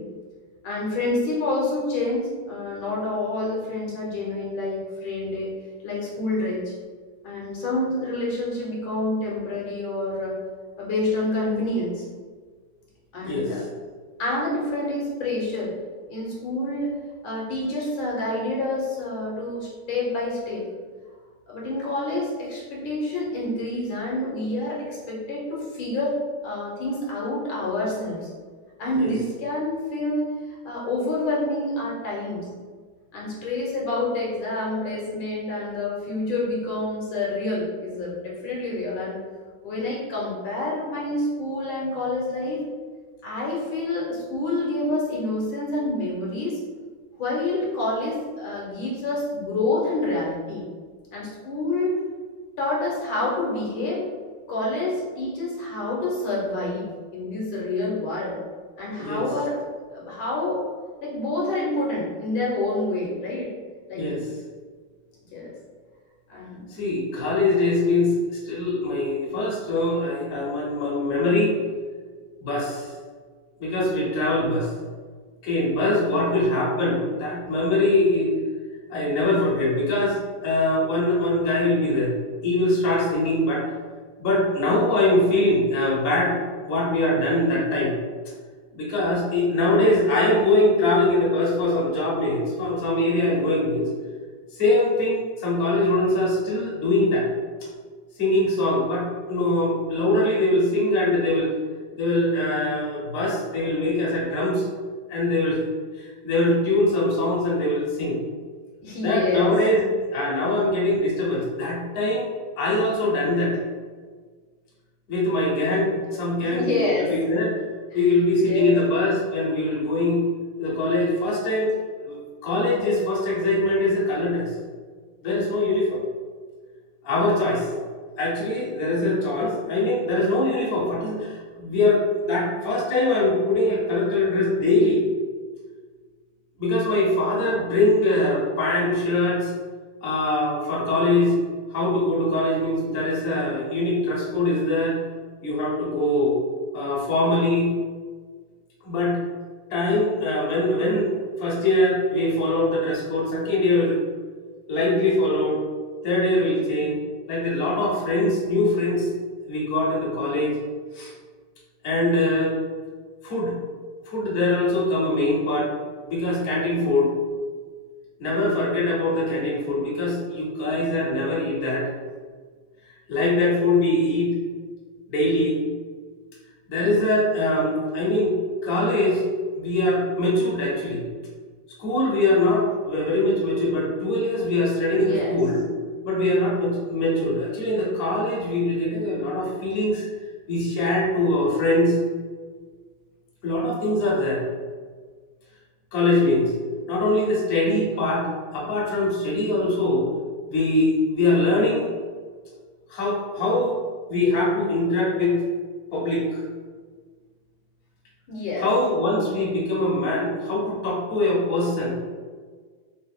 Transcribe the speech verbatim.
And friendship also change. Uh, not all the friends are genuine, like friend eh, like school range. And some relationship become temporary or uh, based on convenience. And uh, Yes. another different is pressure. In school, uh, teachers uh, guided us uh, to step by step, but in college expectation increase and we are expected to figure uh, things out ourselves, and this Yes. can feel uh, overwhelming at times, and stress about the exam placement and the future becomes uh, real, is uh, definitely real. And when I compare my school and college life, I feel school gave us innocence and memories, while college uh, gives us growth and reality. And school taught us how to behave, college teaches how to survive in this real world. And how Yes. are how, like, both are important in their own way, right? Like, Yes. yes. And See, college days means still my first uh, I, uh, my, my memory bus, because we travel bus. Okay, in bus, what will happen? That memory I never forget, because uh, one one guy will be there. He will start singing, but but now I am feeling uh, bad what we are done that time, because it, nowadays I am going traveling in a bus for some job, means from some area I'm going, means same thing. Some college students are still doing that, singing song, but no, louderly they will sing, and they will they will uh, bus they will make as a drums, and they will they will tune some songs and they will sing that. yes. Nowadays uh, now I'm getting disturbance. That time I also done that with my gang. Some gang people will be Yes. there. We will be sitting in the Yes. bus when we will going to the college first time. College is first excitement is a color dress. There is no uniform, our choice. Actually there is a choice, I mean there is no uniform. What is we are that first time I'm putting a color color dress daily, because my father bring uh, pant shirts uh, for college. How to go to college means there is a unique dress code is there. You have to go uh, formally. But time uh, when when first year we followed the dress code, second year will lightly followed, third year will change. Like a lot of friends, new friends we got in the college. And uh, food food there also come a main part, because canteen food, never forget about the canteen food, because you guys are never eat that. Like that food we eat daily. There is a um, I mean college we are matured actually. School we are not we very much matured, but twelve years we are studying in the school, Yes. but we are not much matured. Actually in the college we will getting a lot of feelings we shared to our friends. A lot of things are there. College means not only the study part, apart from study also we we are learning how how we have to interact with public, how Yes. once we become a man, how to talk to a person.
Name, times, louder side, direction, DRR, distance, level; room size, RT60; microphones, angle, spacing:
voice 1, 0.6-5.5 5.8-6.7 7.2-10.4 10.8-12.0 13.1-13.6 14.2-15.7 16.1-16.9 17.2-20.6 21.5-26.2 26.4-28.2 28.8-32.5 33.1-39.2 39.6-42.6 43.2-46.6 47.2-50.6 51.1-52.0 52.6-54.1 54.5-58.4 58.8-59.6 59.9-60.6 61.0-63.5 63.9-64.2 65.3-65.5 66.3-66.7 108.8-109.5 116.4-117.1 118.4-118.7 184.9-185.4 208.3-208.7, left 2 dB, 70° left, -5 dB, 1.5 m, -27 dB
voice 2, 13.2-13.6 28.9-29.1 59.0-59.3 63.9-64.2 66.7-71.6 72.4-72.9 73.6-74.7 75.4-78.3 78.9-80.2 80.4-82.1 82.4-83.7 84.2-86.4 86.7-87.9 88.7-93.9 94.5-97.3 98.2-101.5 102.0-104.7 105.1-105.6 106.0-108.2 109.0-112.3 112.6-113.6 115.1-117.5 117.9-120.2 120.6-121.7 122.0-124.5 125.2-126.0 127.0-127.7 128.2-135.0 136.6-139.5 140.0-141.3 141.7-145.0 145.4-146.4 146.7-147.7 148.8-149.2 149.7-151.1 151.4-154.0 154.7-155.6 156.0-157.0 157.3-159.1 159.5-160.6 160.9-161.1 161.8-162.5 163.2-163.5 164.1-165.7 166.0-167.2 168.2-171.9 173.1-174.3 175.1-175.6 176.7-178.4 178.6-179.2 179.6-181.0 181.8-185.6 186.0-190.1 190.5-192.0 193.4-194.4 195.9-196.5 196.9-200.1 200.5-201.9 202.9-203.7 204.1-205.4 205.9-206.4 208.6-211.9, left 2 dB, 50° left, -5 dB, 1.2 m, -22 dB
3.6 x 2.8 x 3.5 m, 1.5 s
omnidirectional pair, 2.4 m